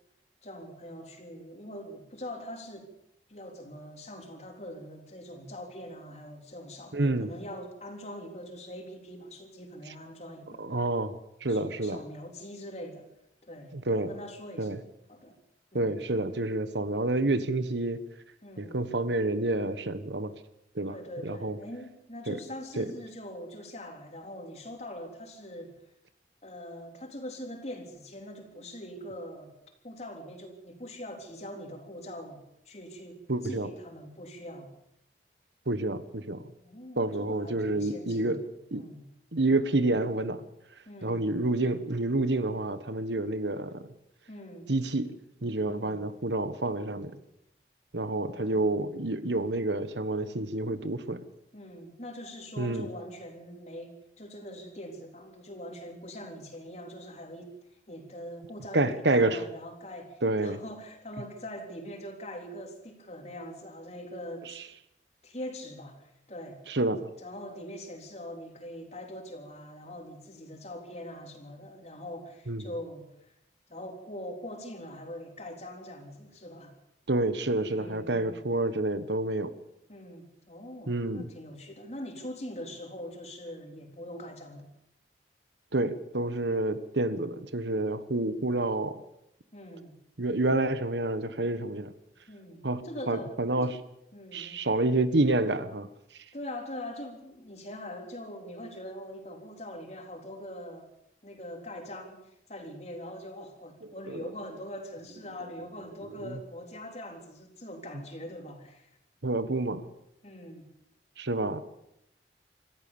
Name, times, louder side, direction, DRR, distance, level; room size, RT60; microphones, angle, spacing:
voice 1, 0.4-2.9 3.3-10.7 11.5-13.1 13.4-14.7 15.1-15.3 15.7-16.0 18.4-18.8 20.9-25.7 26.4-29.5 29.8-33.2 33.4-34.7 36.6-38.5 38.7-39.0 40.9-41.3 44.3-44.7 45.7-46.0 48.1-48.7 51.5-57.5 57.9-64.6 65.2-66.6 67.2-73.3 73.7-76.7 77.7-78.4 79.9-84.7 89.5-90.0 92.3-93.3 93.6-93.7 94.1-94.7 96.3-100.9 101.2-108.9 110.2-110.7, left 1 dB, 40° left, 3 dB, 3.8 m, -43 dB
voice 2, 6.9-7.3 10.6-11.1 11.4-12.0 13.7-14.1 14.6-14.8 15.7-18.0 18.6-20.3 20.7-21.0 21.2-21.6 22.3-22.4 22.8-22.9 33.3-33.7 35.7-36.4 37.0-38.4 38.7-38.8 39.3-40.4 41.0-43.8 44.7-45.1 45.4-47.2 47.9-51.2 52.6-52.9 58.7-59.4 60.2-60.6 64.5-64.6 66.7-67.1 72.5-72.6 77.1-79.5 80.9-81.3 85.7-89.0 90.2-91.9 92.6-92.8 93.1-93.8 94.3-96.2 103.8-104.2 106.2-106.4 109.2-109.9 111.2-111.6, right 2 dB, 80° right, 12 dB, 1.4 m, -28 dB
26.5 x 14.0 x 7.1 m, 0.80 s
head